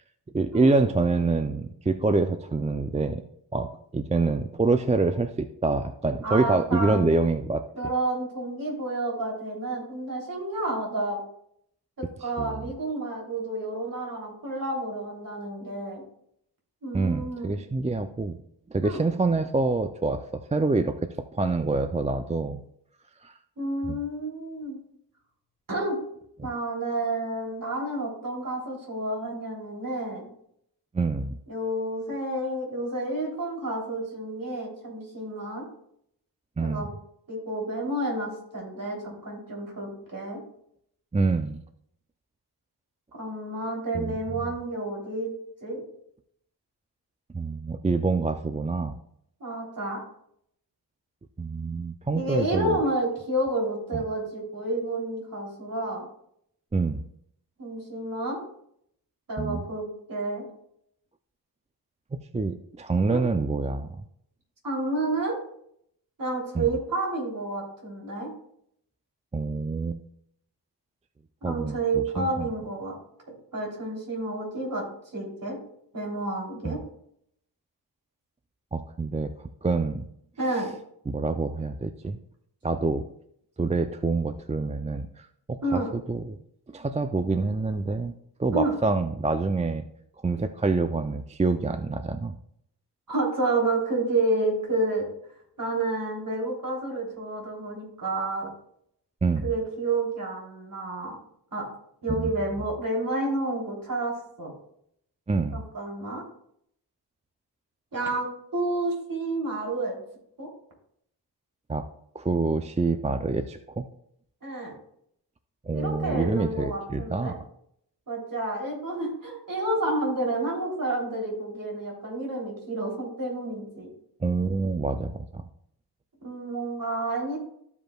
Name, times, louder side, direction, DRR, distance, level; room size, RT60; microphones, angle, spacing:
voice 1, 0.3-3.2 3.5-7.6 12.4-12.7 16.9-18.4 18.7-22.6 23.2-23.3 23.9-24.0 30.9-31.4 36.6-36.9 41.1-41.6 43.9-44.1 47.3-49.0 51.4-52.8 53.9-54.0 56.7-57.0 59.4-59.6 62.3-64.0 66.5-66.7 69.3-70.0 71.4-71.8 72.2-72.5 76.6-76.8 78.7-79.3 79.6-80.1 81.1-82.2 82.6-83.1 83.6-85.8 86.1-86.4 86.7-88.1 88.4-89.8 90.2-92.4 99.2-99.5 102.2-102.3 105.3-105.6 111.7-111.9 112.1-113.8 115.7-117.4 124.2-125.4, right 3 dB, 15° right, 8 dB, 0.5 m, -26 dB
voice 2, 6.2-7.2 7.8-11.2 12.0-16.0 16.8-17.5 18.8-19.0 23.6-24.8 25.7-26.0 26.4-30.3 31.5-35.6 36.6-36.9 37.3-40.4 43.1-45.3 45.6-45.8 49.4-50.0 52.1-56.1 57.6-58.4 59.3-60.4 63.1-63.2 64.6-65.4 66.2-68.3 71.4-73.0 73.3-74.8 75.1-75.6 75.9-76.8 80.4-80.7 85.6-85.9 88.5-88.7 93.1-95.1 95.6-98.5 99.4-101.2 101.5-101.7 102.0-104.5 105.5-106.2 107.9-110.0 110.4-110.5 114.4-114.8 115.7-117.3 118.1-123.9 126.2-127.4, right 2 dB, 50° right, -2 dB, 3.3 m, -30 dB
14.5 x 5.2 x 2.4 m, 0.71 s
cardioid pair, 60°, 41 cm